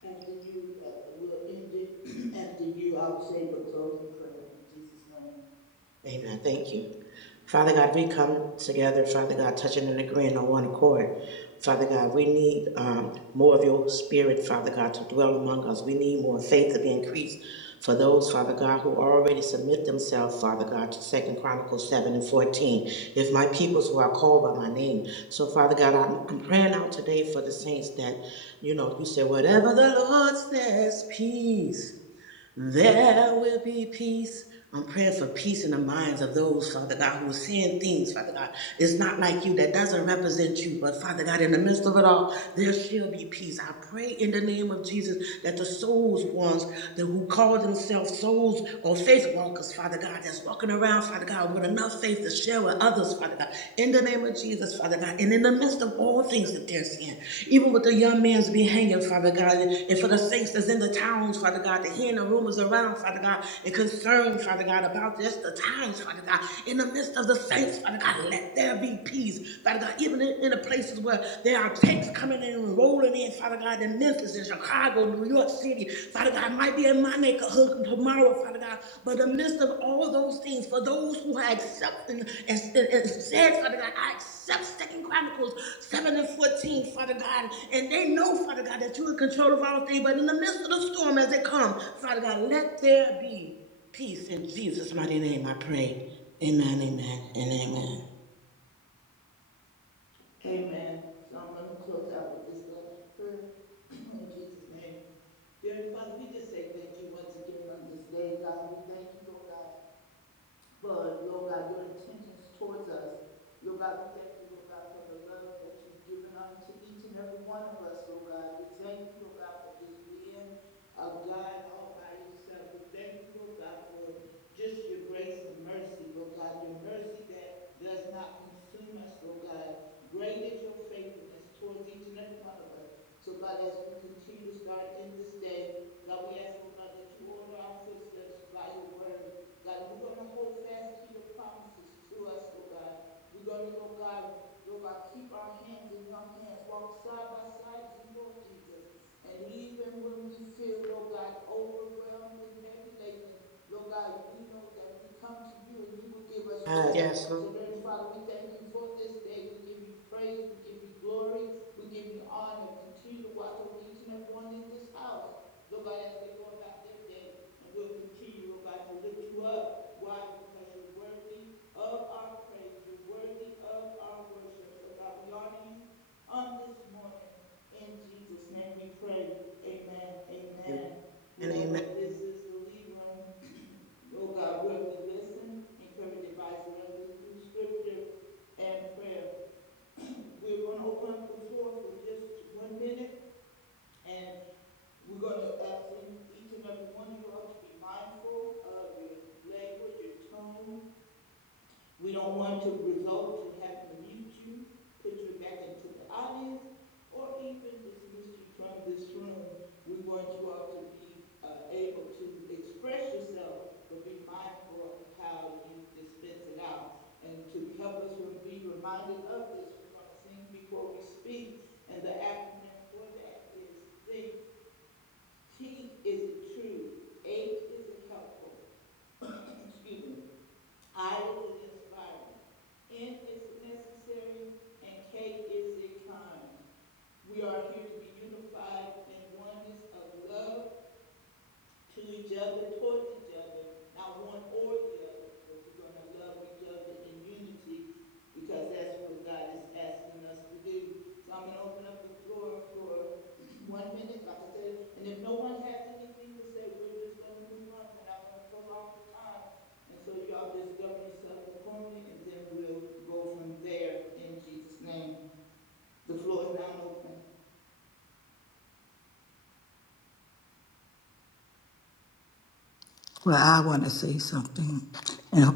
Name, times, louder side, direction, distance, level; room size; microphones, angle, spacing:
voice 1, 0.0-5.3 100.4-101.0 101.3-102.9 103.2-103.4 103.9-105.0 105.6-109.8 110.8-113.1 113.6-119.5 119.8-120.5 120.9-124.1 124.5-127.5 127.7-129.7 130.0-132.8 133.2-135.7 136.1-139.3 139.6-143.0 143.3-144.3 144.6-148.8 149.2-153.4 153.7-157.0 157.4-161.4 161.7-165.2 165.7-167.3 167.6-169.6 170.0-171.5 171.7-175.8 176.3-177.3 177.7-179.3 179.6-180.9 181.4-183.8 184.0-188.0 188.6-189.3 190.0-192.2 192.5-193.1 194.0-194.3 195.0-200.8 202.0-204.7 205.0-206.6 207.1-209.5 209.9-213.6 213.9-216.8 217.2-221.5 221.9-223.7 224.1-224.3 225.5-226.9 227.2-228.5 229.2-230.1 230.9-232.4 232.9-234.5 234.8-236.5 237.2-240.6 241.9-247.8 248.3-250.9 251.3-253.1 253.4-259.4 259.9-265.1 266.1-267.2, left 1 dB, 70° left, 3.7 m, -40 dB
voice 2, 6.0-6.9 7.1-13.1 13.3-31.9 32.2-34.4 34.7-93.5 93.9-95.9 96.4-98.0 156.7-157.4 180.7-180.8 181.4-181.8, right 3 dB, 50° right, 1.4 m, -25 dB
voice 3, 273.2-275.5, left 3 dB, 15° left, 0.6 m, -24 dB
22.0 x 8.8 x 7.6 m
head